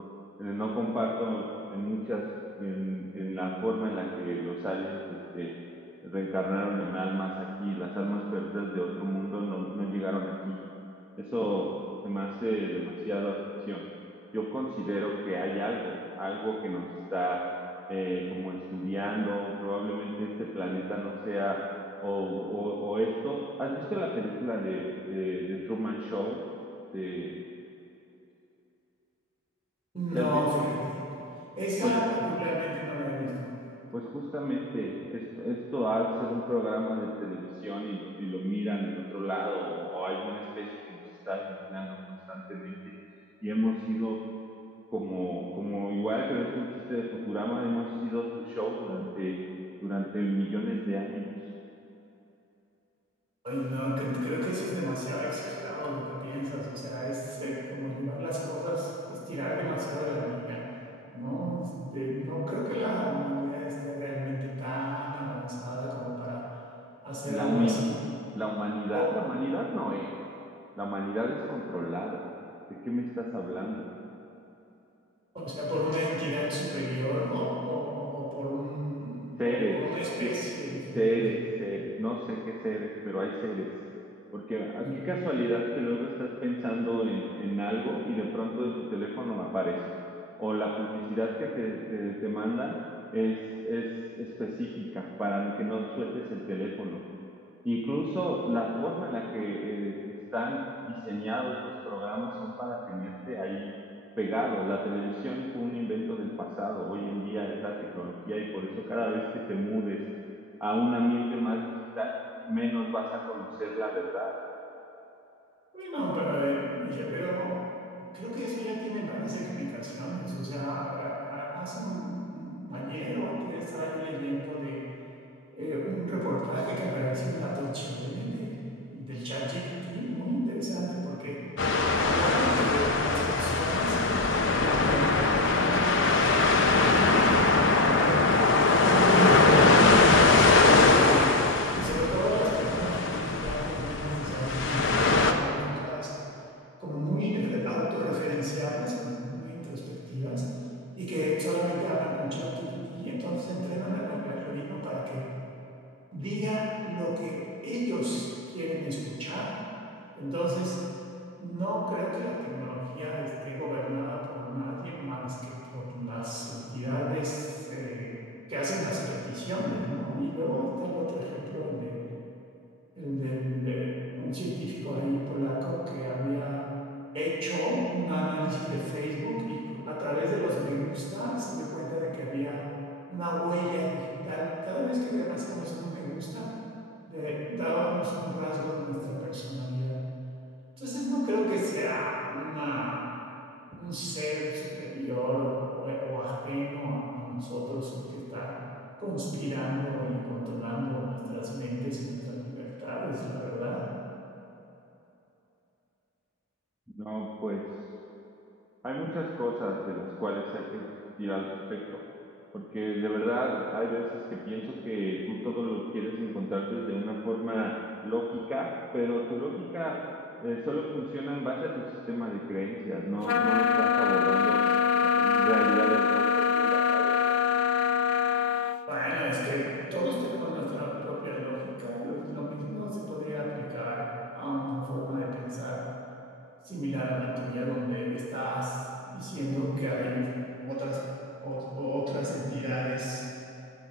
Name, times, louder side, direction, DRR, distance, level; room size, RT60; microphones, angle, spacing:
voice 1, 0.4-2.2 2.6-5.5 6.0-10.6 11.2-13.8 14.3-16.8 17.1-17.5 17.9-21.6 22.0-26.4 26.9-27.4 30.1-30.6 31.8-31.9 33.9-41.0 41.3-42.8 43.4-44.2 44.9-49.4 49.8-51.3 67.3-67.8 68.4-70.1 70.8-72.3 72.7-73.9 79.4-79.8 80.2-83.7 84.3-89.8 90.4-92.8 93.1-97.0 97.6-103.7 104.2-110.0 110.6-112.1 112.5-114.4 207.0-207.6 208.8-210.9 211.2-212.0 212.5-217.8 218.0-220.0 220.4-224.7 225.0-227.2, equal, 10° right, -3 dB, 0.9 m, -32 dB
voice 2, 29.9-31.0 31.5-33.5 53.4-60.7 61.1-66.5 67.0-68.0 68.9-69.1 75.3-81.2 84.8-85.0 115.7-117.6 118.0-124.8 125.5-131.4 131.9-134.0 134.6-138.2 138.8-140.1 140.7-141.4 141.7-146.1 146.8-150.5 151.0-155.3 156.1-159.5 160.1-160.8 161.4-168.1 168.5-172.0 172.9-176.7 177.1-182.7 183.1-186.5 187.1-190.0 190.8-193.0 193.8-198.6 199.0-203.9 228.9-235.8 236.6-240.3 240.6-241.0 241.4-243.2, equal, 25° right, -6 dB, 3.1 m, -32 dB
sound 1, 131.6-145.3, left 3 dB, 60° left, 0.9 m, -22 dB
sound 2, 223.2-228.8, left 7 dB, 80° left, 0.4 m, -24 dB
10.0 x 10.0 x 7.4 m, 2.9 s
head